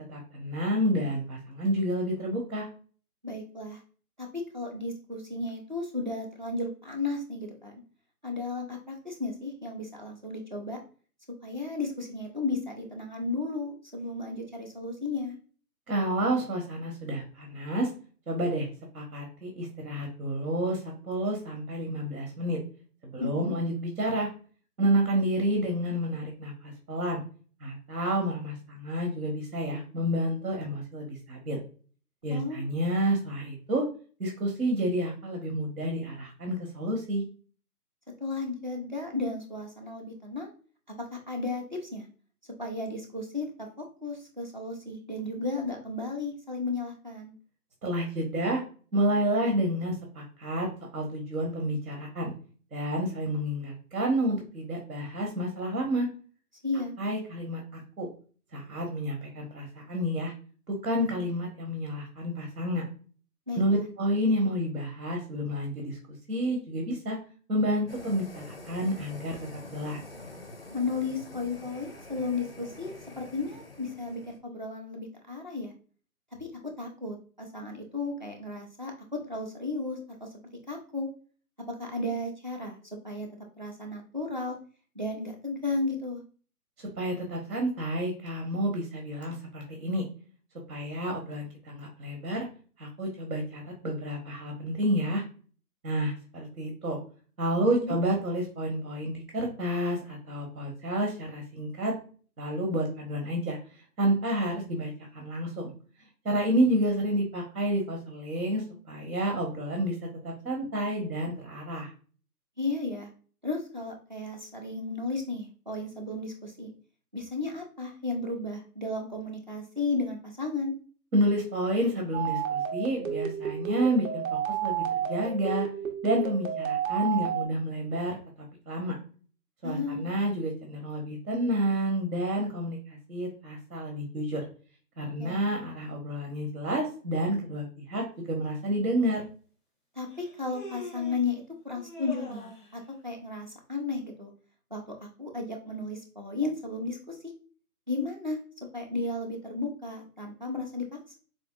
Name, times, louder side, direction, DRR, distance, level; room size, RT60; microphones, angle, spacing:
voice 1, 0.1-2.7 15.9-17.9 18.3-18.7 18.9-22.6 23.0-24.3 24.8-27.2 27.6-31.6 32.2-33.9 34.2-37.2 47.8-48.6 48.9-50.7 50.9-52.3 52.7-56.1 57.0-58.1 58.5-60.3 60.7-62.9 63.5-66.0 66.3-67.2 67.5-70.0 86.8-90.1 90.7-92.5 92.8-95.2 95.8-97.0 97.4-101.9 102.4-103.6 104.0-105.7 106.2-110.0 110.2-111.9 121.1-124.8 125.1-125.7 126.0-128.2 128.7-129.0 129.6-134.4 135.0-139.2, equal, 70° right, 1 dB, 1.3 m, -29 dB
voice 2, 3.2-3.8 4.2-4.3 4.5-7.8 8.2-10.8 11.4-15.4 23.2-23.6 32.3-32.6 38.2-40.5 41.1-42.1 42.6-47.3 56.6-56.9 63.5-63.9 70.7-75.7 76.4-80.3 80.7-81.1 81.7-82.8 83.0-83.3 83.6-84.6 84.9-86.2 97.7-98.0 112.6-113.1 113.4-116.7 117.1-120.8 129.6-130.2 135.2-135.4 140.0-144.3 144.7-147.2 147.9-148.4 148.7-151.2, left 3 dB, 30° right, 2 dB, 0.5 m, -34 dB
sound 1, 67.9-74.4, left 2 dB, 40° left, 0.4 m, -46 dB
sound 2, 122.1-127.5, right 9 dB, 55° right, 0.9 m, -31 dB
Human voice, 138.7-138.8 140.1-141.3 141.7-142.8, left 2 dB, 5° left, 0.8 m, -43 dB
4.3 x 2.9 x 2.4 m, 0.40 s
hypercardioid pair, 165°, 48 cm